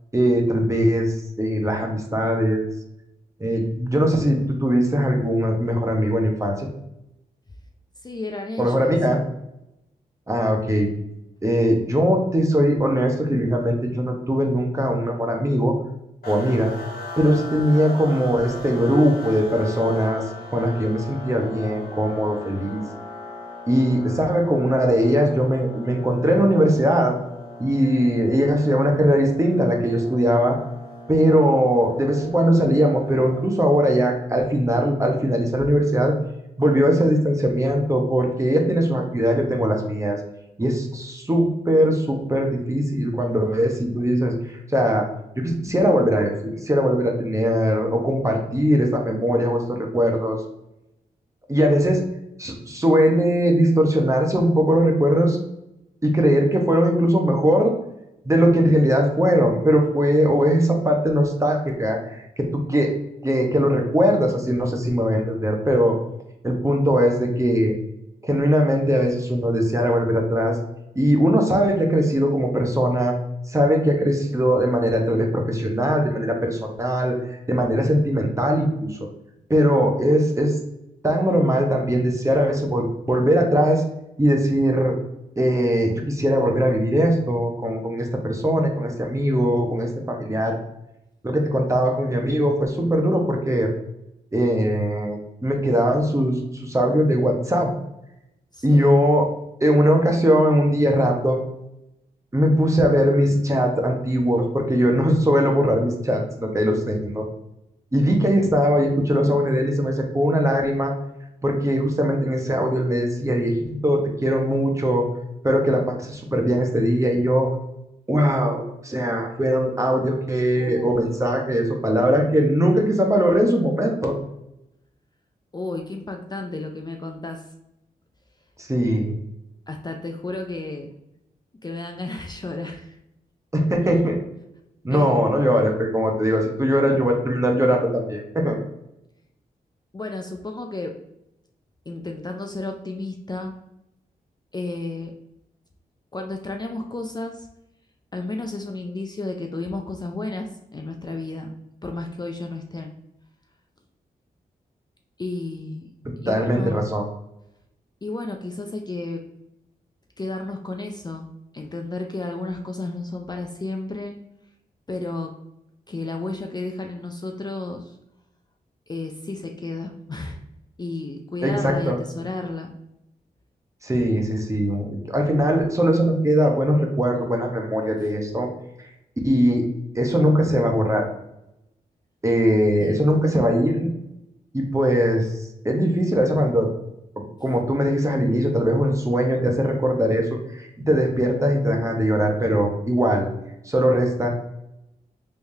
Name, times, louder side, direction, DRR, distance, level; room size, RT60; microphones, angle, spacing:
voice 1, 0.1-2.6 3.4-6.7 8.6-9.2 10.3-10.9 11.4-15.7 16.3-16.7 17.2-20.2 20.5-22.8 23.7-27.2 27.6-30.6 31.1-36.2 36.6-40.2 40.6-45.1 45.4-46.3 46.6-50.4 51.5-52.0 52.4-55.4 56.0-57.7 58.2-62.9 63.2-66.0 66.4-67.8 68.2-70.6 70.9-73.2 73.5-79.0 79.5-80.5 81.0-83.8 84.2-84.9 85.4-90.6 91.2-93.7 94.3-97.7 98.6-99.3 99.6-101.4 102.3-107.3 107.9-110.9 111.4-115.1 115.4-117.5 118.1-124.2 128.6-129.2 133.5-134.2 134.8-138.6 156.0-157.1 171.4-172.0 173.8-178.5 179.2-179.6 179.9-181.1 182.2-183.9 184.5-185.3 185.6-186.7 187.4-193.3 193.7-194.3, equal, 20° right, 2 dB, 0.9 m, -20 dB
voice 2, 8.0-9.0 98.5-99.0 120.6-121.0 125.5-127.4 129.7-130.9 131.6-133.0 134.9-135.3 139.9-141.0 141.9-143.5 144.5-145.2 146.1-147.5 148.1-151.5 151.8-152.9 155.2-155.9 156.2-156.8 158.0-159.2 160.2-161.3 161.5-164.1 164.9-165.4 165.9-168.0 168.9-170.4 170.8-172.7 182.8-183.1, left 2 dB, 25° left, 3 dB, 0.4 m, -32 dB
sound 1, 16.2-34.1, left 1 dB, 65° left, 1.4 m, -38 dB
3.4 x 3.2 x 2.7 m, 0.85 s
cardioid pair, 50°, 17 cm